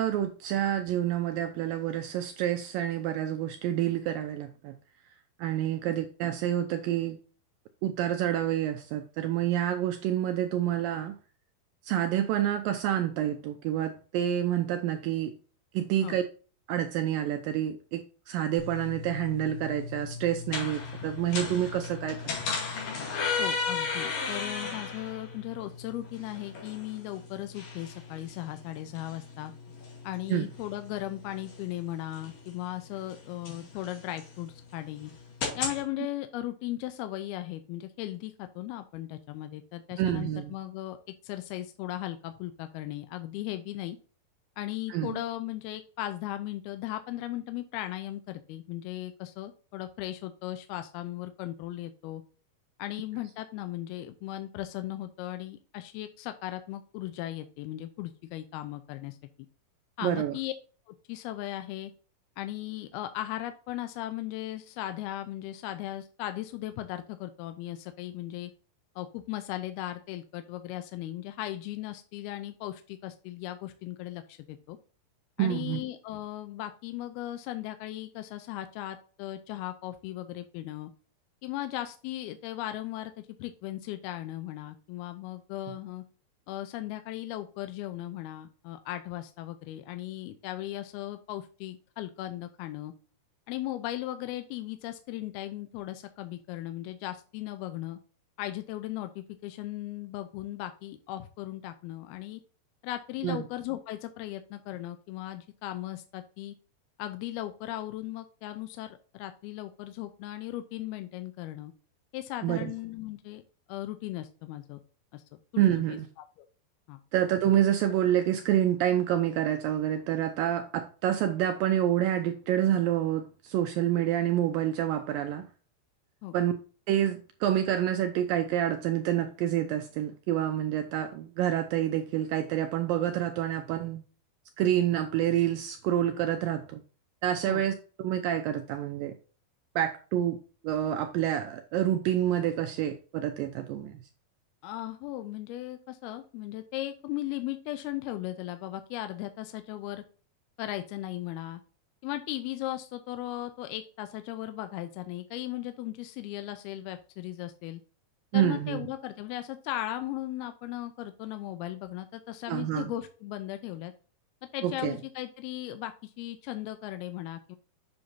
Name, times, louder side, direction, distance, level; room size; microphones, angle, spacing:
voice 1, 0.0-4.7 5.4-7.2 7.8-11.2 11.8-15.3 15.7-16.2 16.7-18.0 18.3-22.2 30.3-30.5 40.0-40.5 44.9-45.2 60.0-60.3 75.4-75.8 103.2-103.4 112.4-112.7 115.6-116.1 117.1-125.5 126.3-126.5 126.9-134.0 134.6-136.8 137.2-139.1 139.8-140.4 140.6-143.9 158.3-158.9 162.5-162.9 164.6-165.0, right 11 dB, 90° right, 2.0 m, -28 dB
sound 1, 18.6-35.8, left 5 dB, 60° left, 3.8 m, -36 dB
voice 2, 23.4-29.5 30.0-35.1 35.6-41.0 41.2-44.0 44.6-52.2 52.8-59.2 60.0-60.5 60.9-61.9 62.4-68.5 69.0-74.8 75.4-80.9 81.4-83.1 83.4-86.0 86.5-92.9 93.5-98.0 98.4-102.4 102.8-106.6 107.0-111.7 112.1-113.4 113.7-114.8 115.1-115.2 115.5-115.6 115.9-116.0 116.4-116.5 116.9-117.0 126.2-126.3 137.5-137.6 144.6-150.0 150.6-151.6 152.0-157.8 158.3-163.9 164.5-167.6, left 14 dB, 85° left, 2.5 m, -37 dB
7.9 x 6.8 x 2.7 m
omnidirectional pair, 4.6 m